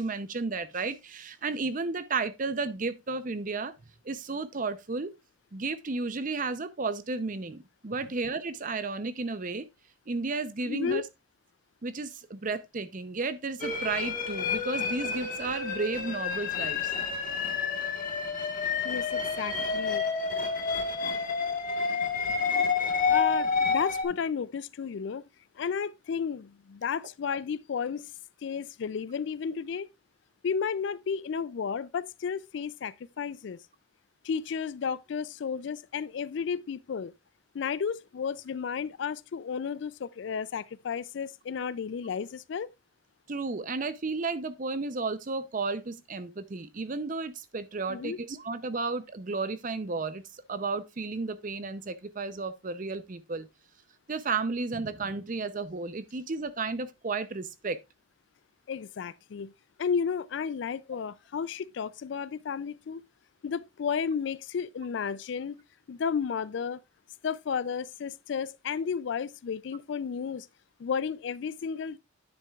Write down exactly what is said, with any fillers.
You mentioned that, right? And even the title, The Gift of India, is so thoughtful. Gift usually has a positive meaning, but here it's ironic in a way. India is giving her, Mhm. which is breathtaking. Yet there is a pride too, because these gifts are brave, noble lives. Yes, exactly. Uh, that's what I noticed too, you know, and I think that's why the poem stays relevant even today. We might not be in a war, but still face sacrifices. Teachers, doctors, soldiers, and everyday people. Naidu's words remind us to honor those soc- uh, sacrifices in our daily lives as well. True, and I feel like the poem is also a call to s- empathy. Even though it's patriotic, it's not about glorifying war, it's about feeling the pain and sacrifice of uh, real people, their families, and the country as a whole. It teaches a kind of quiet respect. Exactly. And you know, I like uh, how she talks about the family too. The poem makes you imagine the mother, the father, sisters, and the wives waiting for news, worrying every single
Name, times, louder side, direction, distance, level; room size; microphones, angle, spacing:
voice 1, 0.0-3.7 4.0-5.1 5.5-9.7 10.1-11.0 11.8-16.9 43.3-53.5 54.1-57.8, right 4 dB, 40° right, 0.6 m, -33 dB
voice 2, 10.6-11.0 18.8-20.1 23.1-25.3 25.6-28.1 28.4-29.9 30.4-33.6 34.2-37.1 37.5-42.7 47.9-48.2 58.7-59.5 59.8-63.0 63.4-65.6 65.9-66.8 67.2-70.5 70.8-72.0, left 6 dB, 60° left, 0.3 m, -33 dB
sound 1, 13.6-24.0, left 5 dB, 40° left, 1.4 m, -29 dB
9.5 x 7.6 x 2.4 m
head